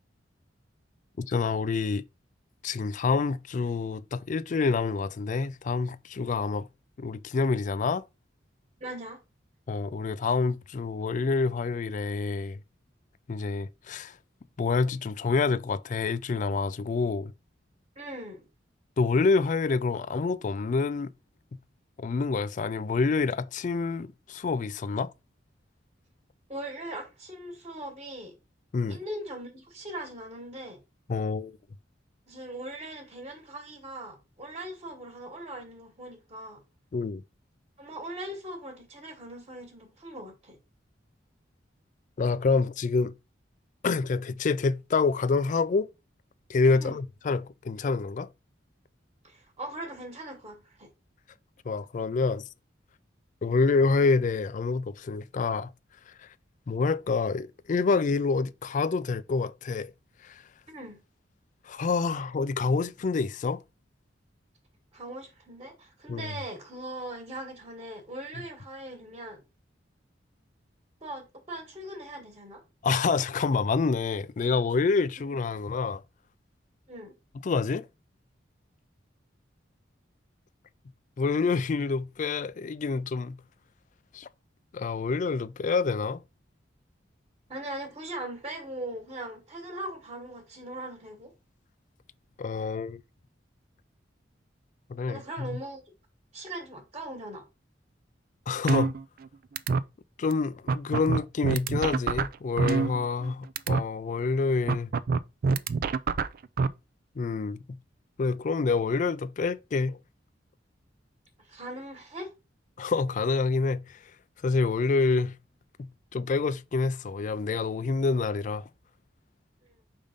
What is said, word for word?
있잖아, 우리 지금 다음 주 딱 일주일 남은 것 같은데, 다음 주가 아마 우리 기념일이잖아? 맞아. 어, 우리가 다음 주 월요일, 화요일에 이제 뭐 할지 좀 정해야 될 것 같아. 일주일 남아가지고. 응. 또 월요일, 화요일에 그럼 아무것도 없는, 없는 거였어? 아니면 월요일 아침 수업이 있었나? 월요일 아침 수업이 응. 있는지 없는지 확실하진 않은데, 어, 지금 원래는 대면 강의가 온라인 수업으로 하나 올라와 있는 거 보니까 응. 아마 온라인 수업으로 대체될 가능성이 좀 높은 것 같아. 아, 그럼 지금 그냥 대체됐다고 가정하고 계획을 응. 짜면 괜찮을, 거- 괜찮은 건가? 어, 그래도 괜찮을 것 같아. 좋아. 그러면 월요일, 화요일에 아무것도 없으니까 뭐 할까? 일 박 이 일로 어디 가도 될 것 같아. 응. 하, 어디 가고 싶은 데 있어? 가고 싶은데? 음. 근데 그거 얘기하기 전에 월요일, 화요일이면 오빠, 오빠는 출근을 해야 되잖아? 아, 잠깐만, 맞네. 내가 월요일 응. 출근하는구나. 응. 어떡하지? 월요일도 빼기는 좀, 아, 월요일도 빼야 되나? 아니, 아니, 굳이 안 빼고 그냥 퇴근하고 바로 같이 놀아도 되고. 어, 근데 그래. 그럼 너무 시간이 좀 아까우려나? 좀 그런 느낌이 있긴 하지. 월화, 어, 월요일. 음. 그래, 그럼 내가 월요일도 뺄게. 가능해? 어, 가능하긴 해. 사실 월요일 좀 빼고 싶긴 했어. 왜냐면 내가 너무 힘든 날이라.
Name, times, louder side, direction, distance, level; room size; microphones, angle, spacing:
voice 1, 1.2-2.0 2.6-6.7 7.0-8.0 9.7-12.6 13.3-14.2 14.6-17.3 19.0-21.1 22.0-25.1 28.7-29.0 31.1-31.6 36.9-37.2 42.2-43.1 43.8-45.9 46.5-48.3 51.7-52.4 53.4-55.7 56.1-56.2 56.7-59.9 60.2-60.4 61.7-63.6 66.1-66.3 72.8-76.0 77.4-77.9 81.2-83.4 84.1-84.3 84.7-86.2 92.4-93.0 94.9-95.6 98.5-98.9 100.2-104.9 107.2-107.6 108.2-110.0 112.8-114.0 114.4-115.3 116.1-118.7, left 4 dB, 40° left, 0.3 m, -27 dB
voice 2, 8.8-9.2 17.9-18.4 26.5-28.3 28.9-30.8 32.3-36.6 37.8-40.6 46.8-47.0 49.2-50.9 60.7-61.0 64.9-69.4 71.0-72.6 76.9-77.1 87.5-91.3 95.1-95.8 96.3-97.4 111.4-112.3 119.7-119.8, right 1 dB, 30° right, 1.5 m, -40 dB
sound 1, 98.7-99.3 99.6-99.8 100.3-100.4 100.7-103.3 103.6-103.8 104.7-106.7, right 5 dB, 50° right, 0.4 m, -25 dB
5.2 x 3.6 x 5.1 m
head